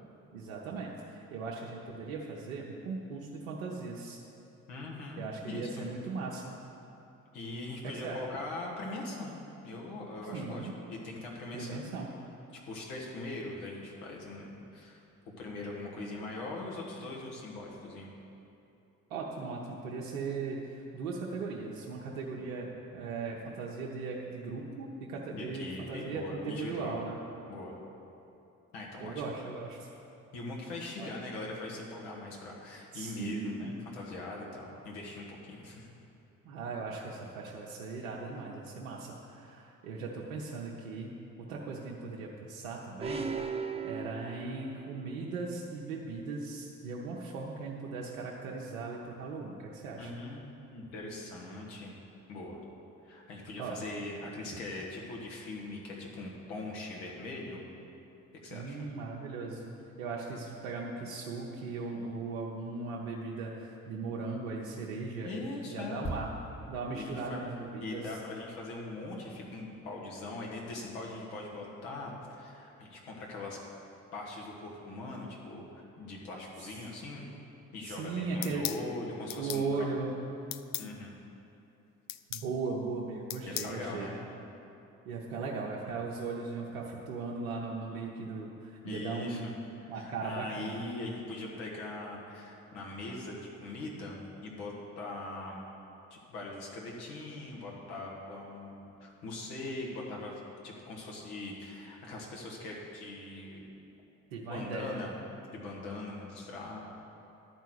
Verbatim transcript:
Exatamente. Eu acho que a gente poderia fazer um curso de fantasias. Uhum. Eu acho que ia ser muito massa. E a gente poderia colocar a premiação. Eu, eu acho ótimo. E tem que ter uma premiação. premiação. Tipo, os três primeiros, a gente faz um, o primeiro alguma coisinha maior e os outros dois o simbólicozinho. Ótimo, ótimo. Poderia ser duas categorias. Uma categoria é, fantasia de, de grupo e categoria de fantasia individual. Né? Boa. Ah, então eu ótimo. Gosto, eu gosto. E o bom que vai chegar, né? A galera vai se empolgar mais pra ir mesmo, né? Fantasiada e tal. Investir um pouquinho. Ah, eu acho que essa faixa vai ser irada demais, vai ser massa. Eu já tô pensando aqui, outra coisa que a gente poderia pensar também era em comidas e bebidas de alguma forma que a gente pudesse caracterizar ali pro Halloween. O que, é que você acha? Hum, interessante. Boa. A gente podia ah. fazer aqueles que é tipo de filme, que é tipo um ponche vermelho. O que você acha? Hum, maravilhoso. Eu acho que se pegar no kisuke ou, ou alguma bebida de morango aí, cereja, Isso, já é. dá uma, dá uma misturada. E dá pra gente fazer um monte, fica um baldezão, aí dentro desse balde a gente pode botar, a gente compra aquelas partes do corpo humano, tipo, de plásticozinho assim, e joga Sim, dentro aquele... do olho, como se fosse um olho. Uhum. Boa, boa, amigo. Gostei. Ia ficar legal, né? Ia ficar legal, ia ficar, os olhos iam ficar flutuando lá no, no líquido. Ia dar um, uma cara. Aí a gente podia pegar na mesa de comida e botar tipo, vários esqueletinhos, botar um morcego, botava tipo como se fosse de aquelas pessoas que é de, de bandana, de bandana, mostrar.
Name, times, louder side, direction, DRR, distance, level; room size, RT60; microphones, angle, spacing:
voice 1, 0.3-0.9 1.3-4.2 5.2-6.5 8.0-8.2 10.3-10.7 11.5-12.1 19.1-27.2 29.0-29.9 31.0-31.1 32.9-33.7 36.4-41.1 41.4-43.3 43.8-50.1 53.6-53.7 58.5-59.7 60.0-65.3 65.7-66.3 66.7-68.0 77.9-78.7 79.4-80.2 80.8-80.9 82.3-84.1 85.1-89.4 89.9-90.8 104.3-105.0, right 4 dB, 80° right, -2 dB, 0.8 m, -38 dB
voice 2, 4.7-5.9 7.3-11.8 12.5-15.0 15.4-18.1 25.3-27.0 27.5-27.8 28.7-29.1 30.3-35.9 50.0-50.4 50.7-51.9 52.3-52.6 53.0-57.6 58.4-58.9 65.2-66.0 66.9-67.4 67.8-73.6 74.1-77.3 77.7-79.9 80.8-81.2 83.4-84.2 88.8-95.6 96.1-103.6 104.5-105.1 105.5-106.8, left 2 dB, 75° left, -2 dB, 1.6 m, -41 dB
sound 1, 43.0-45.0, right 5 dB, 15° right, 0.6 m, -37 dB
sound 2, 66.0-69.7 70.0-70.2, right 1 dB, 40° left, 2.3 m, -44 dB
pen click, 78.4-78.8 79.3-79.7 80.5-80.9 82.1-82.5 83.3-83.8, left 14 dB, 60° left, 0.5 m, -37 dB
11.5 x 4.5 x 7.7 m, 2.8 s
hypercardioid pair, 45°, 40 cm